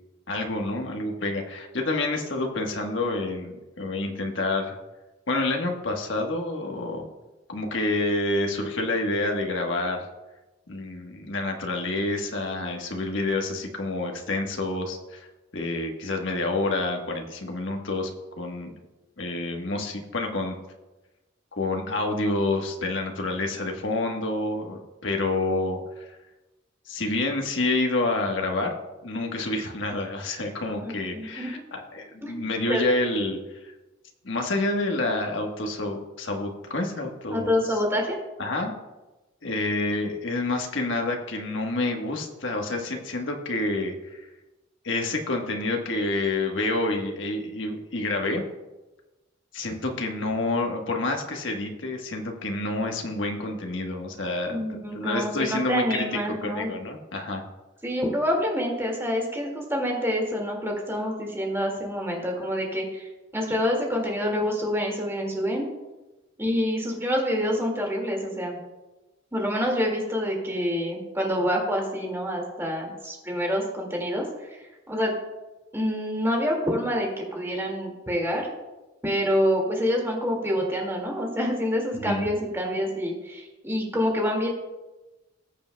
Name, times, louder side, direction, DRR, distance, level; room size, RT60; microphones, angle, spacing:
voice 1, 0.3-4.8 5.3-7.1 7.5-10.1 10.7-15.3 15.5-18.1 18.4-18.7 19.2-20.5 21.5-26.0 26.9-28.7 29.0-33.7 34.2-37.6 38.4-38.7 39.4-44.2 44.8-48.4 49.5-57.4 81.9-82.2, left 2 dB, 70° left, 2 dB, 1.3 m, -28 dB
voice 2, 30.8-31.5 32.2-32.3 32.7-32.8 37.3-38.2 54.5-56.7 57.8-63.1 63.3-65.6 66.4-68.6 69.3-74.5 74.9-75.1 75.7-78.4 79.0-84.5, equal, 15° right, 0 dB, 2.1 m, -27 dB
19.5 x 7.3 x 2.2 m, 1.1 s
head